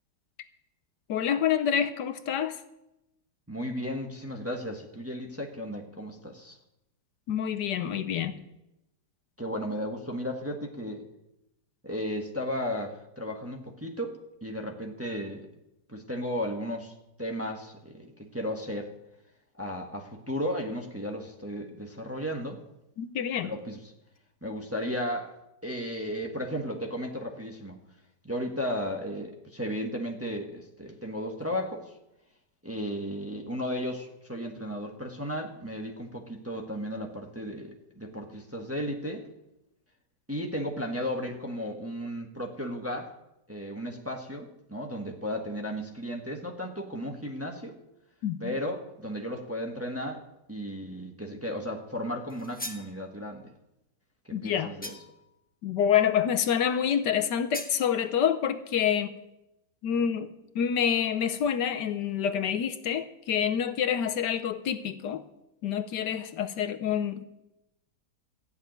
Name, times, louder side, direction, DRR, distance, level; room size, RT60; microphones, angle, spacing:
voice 1, 1.1-2.6 7.3-8.3 23.0-23.5 48.2-48.5 54.3-54.7 55.6-59.1 59.8-60.3 60.5-65.2 65.6-67.2, left 8 dB, 75° left, 10 dB, 1.4 m, -27 dB
voice 2, 3.5-6.6 9.4-11.0 11.8-14.2 14.4-15.5 15.9-16.9 17.2-18.9 19.6-22.6 23.4-23.8 24.4-25.4 25.6-27.8 28.2-31.9 32.6-39.3 40.3-43.1 43.5-47.8 48.4-50.2 50.5-53.4 54.4-54.9, equal, 10° right, 1 dB, 1.2 m, -34 dB
African metal blade for farming, 52.3-52.9 54.8-55.3 57.5-57.8, left 1 dB, 5° left, 0.8 m, -39 dB
14.0 x 6.9 x 9.2 m, 0.89 s
omnidirectional pair, 1.9 m